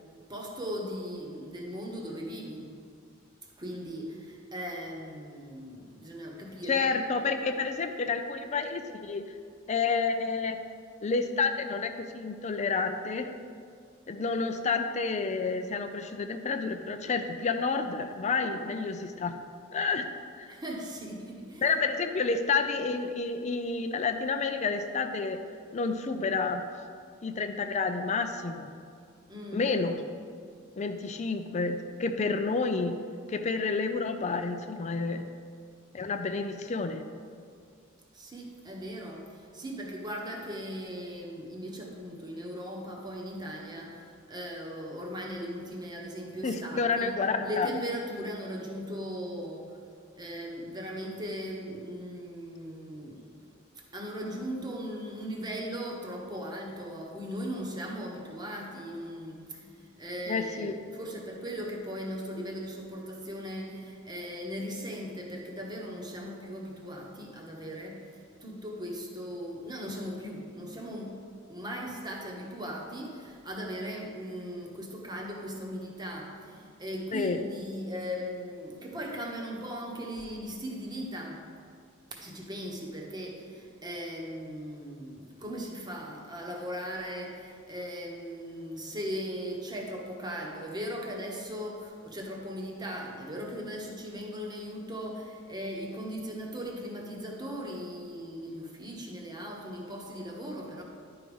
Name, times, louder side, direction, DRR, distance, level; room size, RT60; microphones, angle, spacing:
voice 1, 0.3-2.7 3.6-7.0 20.5-21.8 29.3-29.6 38.1-47.2 47.4-49.8 50.1-53.3 53.9-68.0 68.4-71.1 71.5-81.4 82.1-100.8, equal, 20° right, 0 dB, 1.1 m, -38 dB
voice 2, 6.6-9.3 9.7-10.6 11.0-13.3 14.1-19.4 19.7-20.1 20.4-20.5 21.6-25.4 25.7-26.6 27.2-28.7 29.5-30.0 30.8-32.9 33.3-35.2 35.9-37.0 46.4-47.7 60.3-60.7 77.1-77.4, left 4 dB, 35° left, 7 dB, 0.4 m, -29 dB
10.5 x 4.8 x 5.4 m, 2.2 s
head